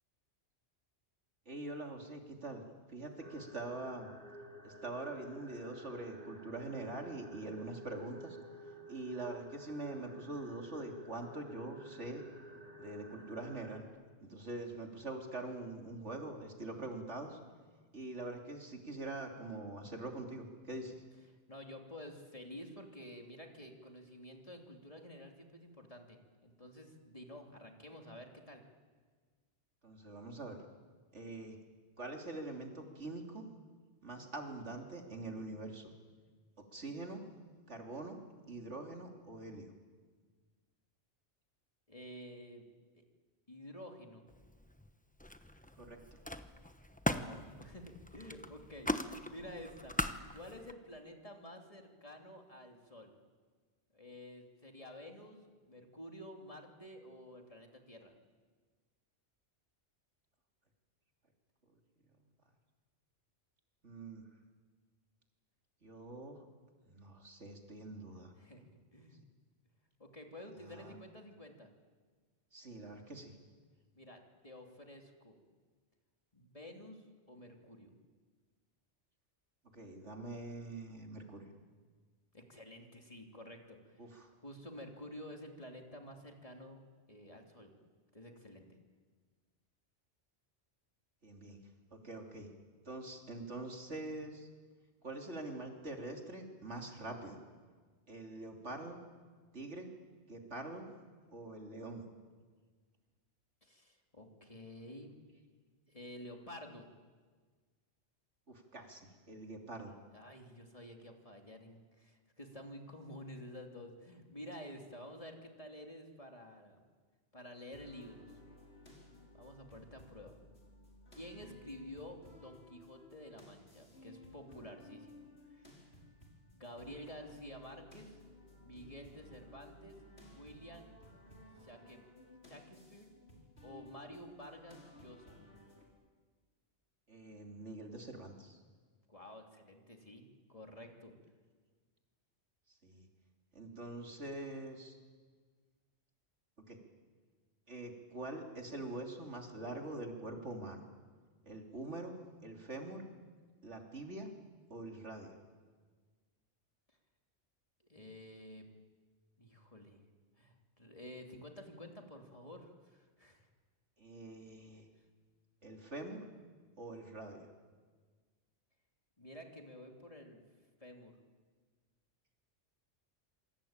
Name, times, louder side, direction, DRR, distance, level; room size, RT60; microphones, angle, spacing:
voice 1, 1.5-2.6 2.9-4.1 4.6-8.4 8.9-12.2 12.8-13.9 14.2-17.4 17.9-21.0 29.8-30.6 31.1-31.6 32.0-33.5 34.0-35.9 36.6-37.3 37.7-38.2 38.5-39.7 45.8-46.0 63.8-64.2 65.8-66.5 66.9-68.3 70.6-71.0 72.5-73.3 79.7-81.5 84.0-84.3 91.2-91.6 91.9-92.5 92.9-94.5 95.0-97.4 98.1-99.0 99.5-99.9 100.3-100.9 101.3-102.0 108.5-109.9 137.1-138.6 142.7-143.1 143.6-145.0 146.6-146.8 147.7-150.8 151.4-153.0 153.6-154.3 154.7-155.4 164.0-164.9 165.6-166.3 166.8-167.4, right 2 dB, 80° right, 2 dB, 3.5 m, -44 dB
sound 1, 3.2-13.8, equal, 45° right, 3.0 m, -52 dB
voice 2, 21.5-28.6 41.9-42.7 42.9-43.0 43.5-44.2 47.1-53.1 53.9-55.4 55.6-58.1 68.4-68.6 68.9-69.2 70.0-71.7 73.9-75.4 76.3-77.9 82.3-84.0 84.4-87.7 88.1-88.7 103.6-105.1 105.9-106.9 110.1-116.8 117.3-118.3 119.3-120.4 121.1-125.7 126.5-128.2 128.6-130.0 130.3-130.9 131.6-132.0 132.5-133.1 133.6-135.4 139.1-141.1 157.9-158.6 159.4-160.0 160.4-163.5 169.2-170.4 170.8-171.2, left 1 dB, 30° left, 2 dB, 3.1 m, -51 dB
Camera, 44.3-44.9 45.2-50.7, left 1 dB, 10° left, 1.0 m, -40 dB
sound 2, 117.7-135.8, left 1 dB, 65° left, 6.0 m, -57 dB
27.5 x 24.5 x 8.9 m, 1.5 s
omnidirectional pair, 1.2 m